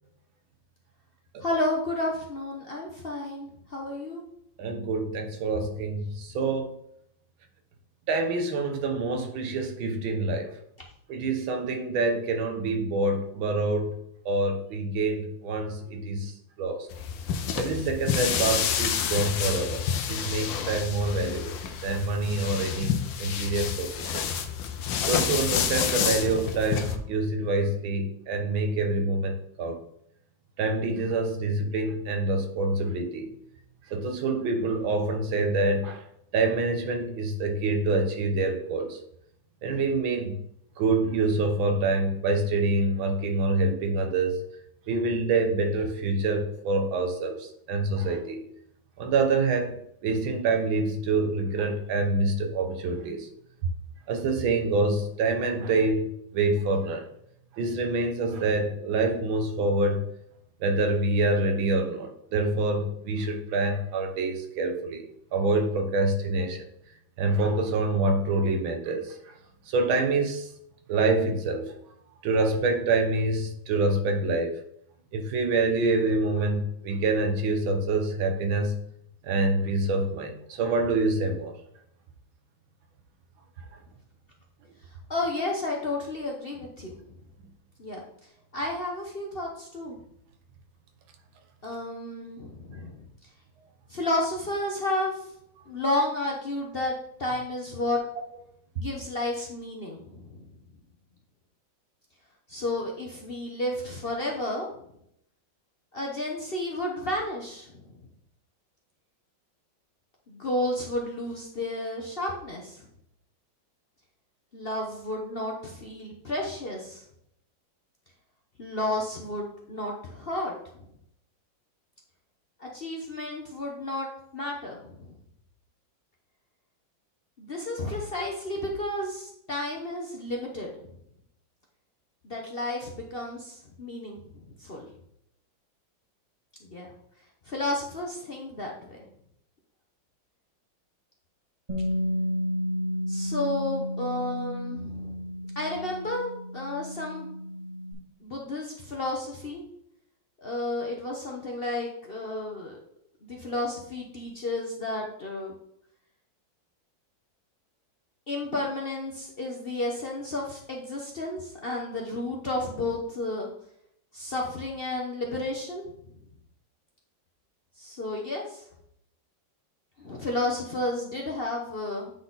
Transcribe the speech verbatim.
Hello, good afternoon. I'm fine. How are you? I'm good, thanks for asking. So, time is one of the most precious gifts in life. It is something that cannot be bought, borrowed, or regained once it is lost. Every second that passes is gone forever. This makes time more valuable than money or any material possession. Those who understand the value of time use it wisely and make every moment count. Time teaches us discipline and responsibility. Successful people often say that time management is the key to achieve their goals. When we make good use of our time by studying, working, or helping others, we build a better future for ourselves and society. On the other hand, wasting time leads to regret and missed opportunities. As the saying goes, time and tide wait for none. This reminds us that life moves forward whether we are ready or not. Therefore, we should plan our days carefully, avoid procrastination, and focus on what truly matters. So, time is life itself. To respect time is to respect life. If we value every moment, we can achieve success, happiness, and peace of mind. So, what do you say more? Oh, yes, I totally agree with you. Yeah, I have a few thoughts too. Um, Philosophers have long argued that time is what gives life meaning. So, if we lived forever, urgency would vanish, goals would lose their sharpness, love would not feel precious, loss would not hurt, achievement would not matter. This is precisely because time is limited that life becomes meaningful. Yeah. Philosophers think that way. So, um, I remember uh, some Buddhist philosophy. Uh, it was something like uh, the philosophy teaches that uh, impermanence is the essence of existence and the root of both uh, suffering and liberation. So, yes, philosophers did have uh,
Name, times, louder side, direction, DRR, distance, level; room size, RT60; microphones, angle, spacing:
voice 1, 1.4-4.2 85.1-87.0 87.8-88.0 88.5-90.0 91.6-93.0 93.9-95.2 95.7-96.9 97.2-98.0 98.8-100.4 102.5-104.7 105.9-107.9 110.3-112.9 114.5-117.0 118.6-120.5 122.6-124.1 124.3-125.1 127.4-131.0 132.2-134.2 134.6-134.9 136.6-136.9 137.5-139.0 143.1-145.2 145.6-147.3 148.2-149.6 150.4-152.8 153.3-155.5 158.3-163.5 164.1-165.9 167.8-168.6 170.0-172.1, left 1 dB, 45° left, -1 dB, 0.8 m, -32 dB
voice 2, 4.6-6.7 8.1-10.5 11.1-14.0 14.3-16.3 16.6-16.9 17.6-19.8 20.1-21.6 21.8-24.2 25.1-29.8 30.6-33.3 33.9-36.0 36.3-39.0 39.6-40.4 40.8-44.4 44.9-48.4 49.0-49.7 50.0-53.3 54.1-57.1 57.5-60.0 60.6-65.1 65.3-66.7 67.2-69.2 69.7-70.5 70.9-71.7 72.2-74.5 75.1-78.8 79.2-81.5, right 2 dB, 85° right, 5 dB, 1.7 m, -26 dB
sound 1, 16.9-27.0, left 8 dB, 80° left, 1.4 m, -29 dB
Bass guitar, 141.7-147.9, equal, 20° right, 1.9 m, -32 dB
8.7 x 4.0 x 3.9 m, 0.73 s
omnidirectional pair, 2.1 m